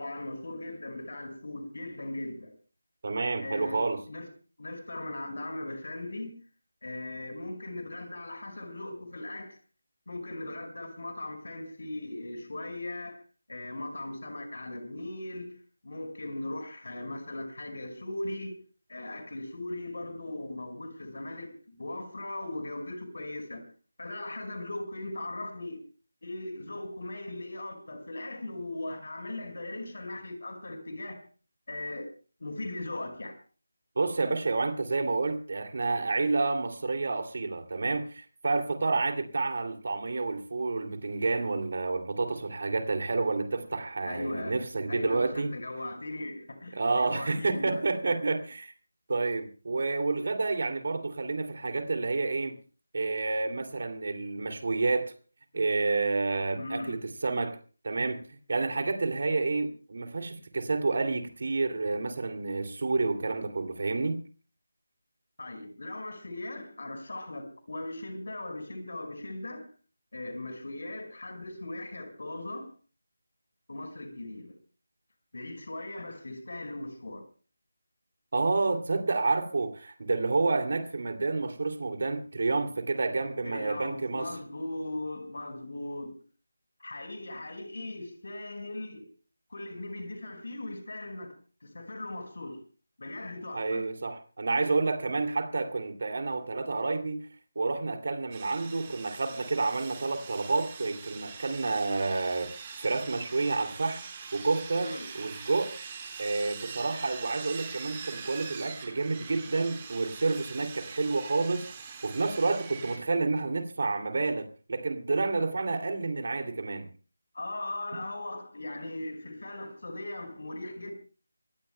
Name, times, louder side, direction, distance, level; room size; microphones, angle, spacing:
voice 1, 0.0-2.5 3.4-4.2 4.6-6.4 6.8-9.6 10.1-13.2 13.5-15.5 15.8-18.5 18.9-23.7 24.0-25.8 26.2-31.2 31.7-32.0 32.4-33.4 44.1-44.5 44.9-47.8 56.5-57.0 65.4-69.7 70.1-72.7 73.7-74.5 75.3-77.2 83.4-86.2 86.8-89.1 89.5-91.3 91.6-92.6 93.0-93.8 104.8-105.1 117.3-120.9, left 1 dB, 60° left, 5.1 m, -38 dB
voice 2, 3.0-4.0 34.0-45.5 46.7-48.7 49.1-52.5 52.9-55.1 55.5-57.6 57.8-58.2 58.5-64.2 78.3-84.3 93.5-97.2 97.6-104.0 104.3-105.8 106.2-111.7 112.0-116.9, right 3 dB, 50° right, 2.6 m, -29 dB
Sawing, 98.3-113.0, right 6 dB, 20° right, 4.3 m, -43 dB
26.5 x 17.5 x 2.2 m
figure-of-eight pair, 160°, 0 cm